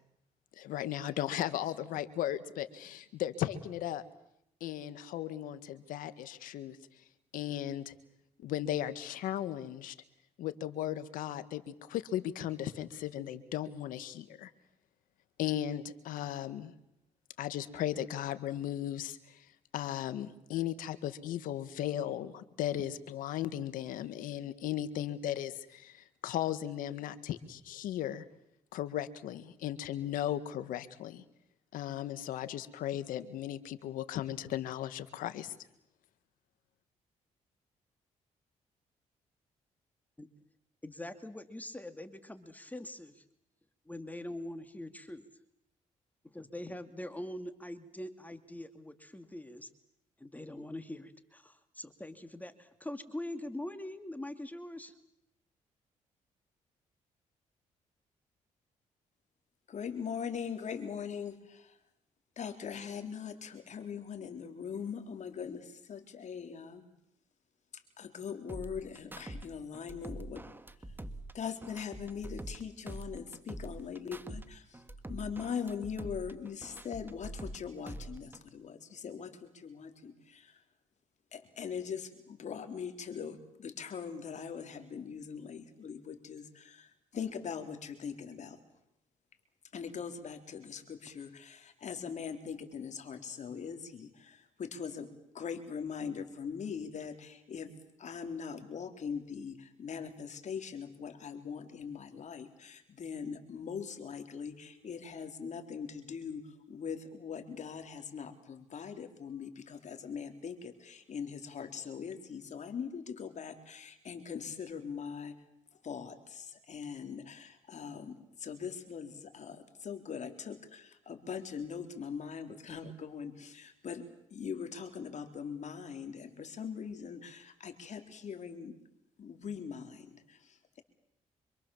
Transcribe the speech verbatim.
right now I don't have all the right words, but they're taking it up and holding on to that as truth. And when they are challenged with the word of God, they be quickly become defensive and they don't want to hear. And um, I just pray that God removes um, any type of evil veil that is blinding them and anything that is causing them not to hear correctly and to know correctly. Um, and so I just pray that many people will come into the knowledge of Christ. Exactly what you said. They become defensive when they don't want to hear truth because they have their own ident- idea of what truth is and they don't want to hear it. So thank you for that. Coach Gwen, good morning. The mic is yours. Great morning, great morning, Doctor Hadnot, to everyone in the room. Oh my goodness, such a uh, a good word and in alignment with what God's been having me to teach on and speak on lately. But my mind, when you were, you said, watch what you're watching. That's what it was. You said, watch what you're watching. And it just brought me to the, the term that I would have been using lately, which is think about what you're thinking about. And it goes back to the scripture, as a man thinketh in his heart, so is he, which was a great reminder for me that if I'm not walking the manifestation of what I want in my life, then most likely it has nothing to do with what God has not provided for me, because as a man thinketh in his heart, so is he. So I needed to go back and consider my thoughts. And um, so this was uh, so good. I took a bunch of notes. My mind was kind of going, but you were talking about the mind, and for some reason I kept hearing remind.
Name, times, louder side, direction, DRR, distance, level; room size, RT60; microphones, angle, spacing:
voice 1, 0.6-4.0 4.6-6.8 7.3-7.9 8.4-10.0 10.4-14.5 15.4-16.7 17.4-19.5 19.7-28.2 28.7-31.2 31.7-35.5, left 12 dB, 85° left, 12 dB, 1.7 m, -36 dB
voice 2, 40.8-43.2 43.9-45.3 46.3-49.7 50.2-54.9, left 1 dB, 10° left, 9 dB, 2.4 m, -43 dB
voice 3, 59.7-61.8 62.4-66.9 67.7-70.4 71.3-74.8 75.1-80.6 81.3-88.6 89.7-95.1 95.3-97.7 98.0-115.3 115.7-128.7 129.2-130.8, left 6 dB, 60° left, 6 dB, 3.9 m, -41 dB
sound 1, 68.5-69.4 69.7-72.6 72.9-74.4 74.7-77.6 77.9-78.5, right 1 dB, 15° right, 1.8 m, -44 dB
27.0 x 23.5 x 7.3 m, 0.79 s
cardioid pair, 70°, 14 cm